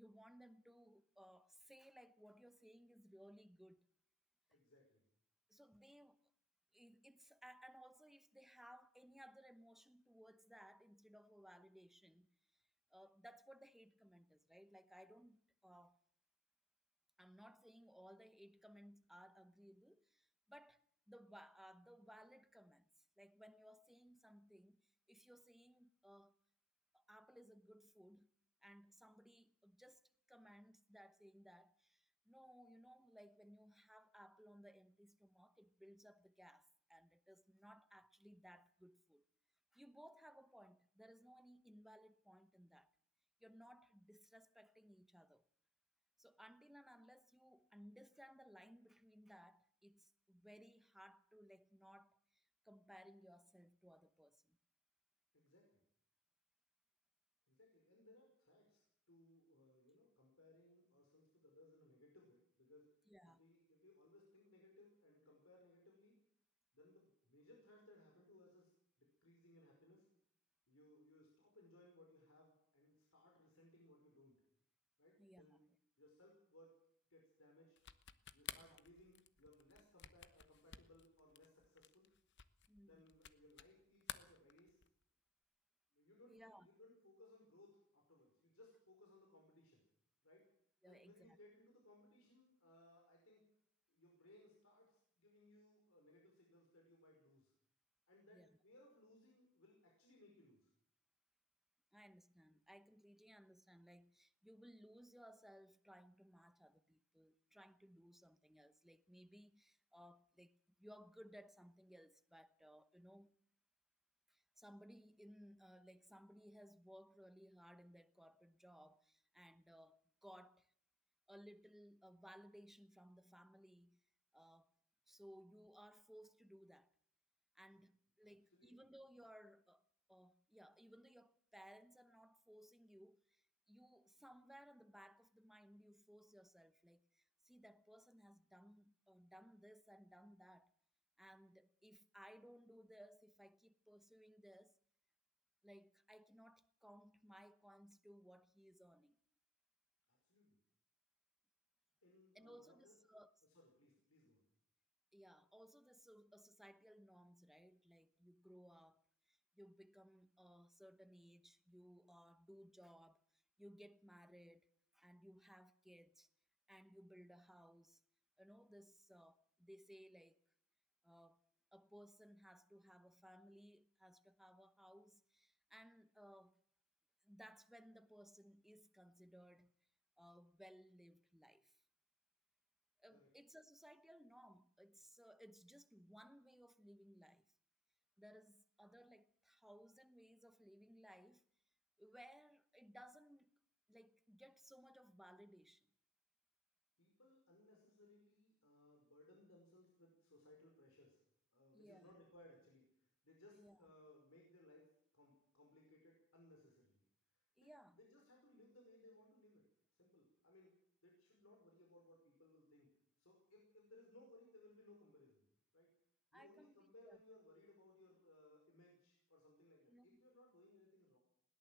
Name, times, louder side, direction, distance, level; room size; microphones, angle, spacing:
voice 1, 0.0-3.8 5.5-6.2 6.7-16.0 17.2-20.8 21.1-26.4 26.9-28.3 28.6-39.2 39.7-42.9 43.4-45.4 46.2-54.6 63.1-63.4 75.2-75.6 78.6-78.8 82.7-83.0 86.2-86.7 90.8-91.4 98.3-98.5 101.9-113.4 114.3-120.7 121.3-124.0 124.3-124.7 125.1-126.9 127.5-140.7 141.2-144.8 145.6-149.2 152.3-153.3 155.1-164.7 164.9-166.3 166.7-168.0 168.4-170.4 171.0-171.4 171.7-176.6 177.2-179.7 180.2-181.8 183.0-187.4 188.2-191.4 192.0-193.5 193.9-195.9 201.7-202.2 203.6-203.9 207.6-208.0 216.3-217.2 219.9-220.2, equal, ahead, 0.9 m, -62 dB
voice 2, 4.5-5.0 55.3-55.7 57.5-62.9 63.2-66.2 66.7-68.7 69.0-70.1 70.7-74.4 75.0-75.6 76.0-76.8 77.1-77.8 78.3-82.1 82.8-84.8 85.9-89.8 90.2-90.5 90.8-93.5 93.9-97.5 98.1-100.7 127.7-127.9 128.2-128.7 150.1-150.6 152.0-153.0 153.5-154.5 183.1-183.3 197.0-201.2 201.5-207.0 207.3-209.6 209.9-210.7 211.0-212.9 213.2-215.4 215.7-215.9 216.3-221.2, left 1 dB, 75° left, 5.3 m, -66 dB
sound 1, 77.8-83.7 84.0-85.0, left 9 dB, 55° left, 1.1 m, -53 dB
20.5 x 18.0 x 7.7 m
head